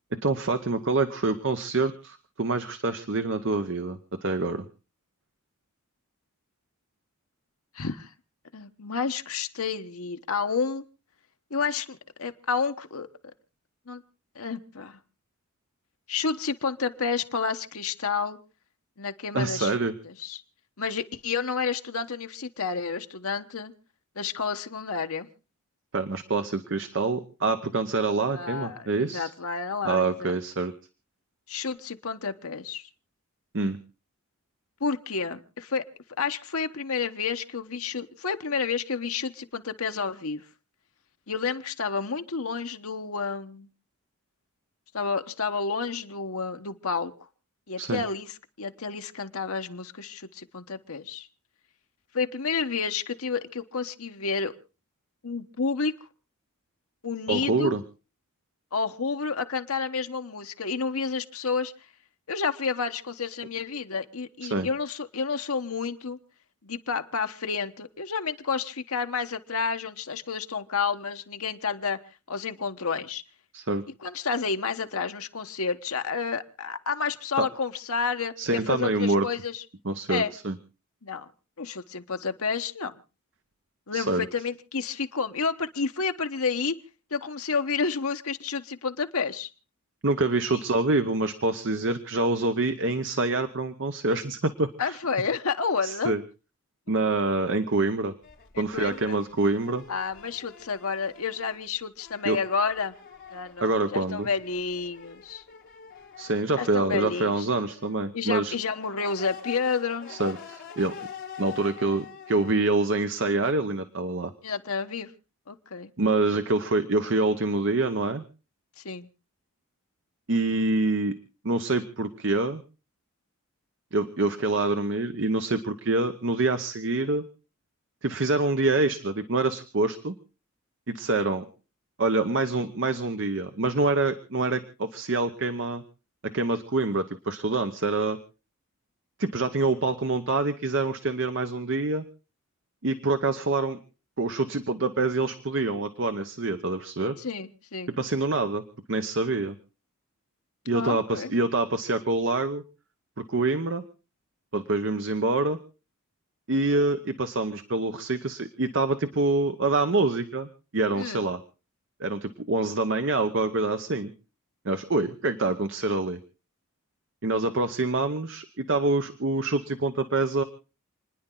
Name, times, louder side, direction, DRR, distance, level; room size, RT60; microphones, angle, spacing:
voice 1, 0.1-4.6 19.3-19.9 25.9-29.3 29.8-30.7 33.5-33.8 47.8-48.0 57.3-57.8 64.4-64.7 73.5-73.8 77.4-77.5 78.4-79.3 79.8-80.6 83.9-84.3 90.0-95.0 95.8-96.2 96.9-98.1 98.6-99.8 102.2-102.4 103.6-104.3 106.2-108.5 110.1-111.0 111.4-114.3 116.0-118.2 120.3-121.2 121.4-122.6 123.9-127.2 128.0-130.2 130.9-131.5 132.0-135.8 136.2-138.2 139.2-142.0 142.8-143.8 144.2-147.2 148.0-148.6 148.9-149.6 150.7-152.6 153.3-153.8 154.5-155.6 156.5-161.4 162.0-164.1 164.6-166.2 167.2-170.4, right 2 dB, 55° right, 9 dB, 0.9 m, -26 dB
voice 2, 7.7-8.1 8.5-10.8 11.5-13.1 13.9-14.0 14.3-15.0 16.1-18.4 19.0-19.7 20.1-20.4 20.8-23.7 24.2-25.3 28.3-30.4 31.5-32.9 34.8-35.8 36.2-40.4 41.3-43.7 44.9-47.1 47.7-48.3 48.6-51.3 52.1-54.5 55.2-55.9 57.0-57.7 58.7-61.7 62.3-66.2 66.6-72.0 72.3-73.2 74.0-79.6 80.1-80.3 81.0-81.3 81.6-83.0 83.9-86.7 87.1-89.5 90.5-90.6 94.8-96.1 98.5-99.2 99.9-102.9 103.3-105.4 106.5-107.3 108.1-110.1 114.4-115.1 115.5-115.9 118.8-119.1 147.2-147.9 150.7-151.3 161.0-161.2, left 5 dB, 75° left, 7 dB, 1.2 m, -30 dB
sound 1, 98.2-101.6 102.0-108.0 108.5-112.7 113.1-113.5, left 7 dB, 50° left, 3.5 m, -45 dB
29.5 x 10.5 x 3.8 m, 0.35 s
head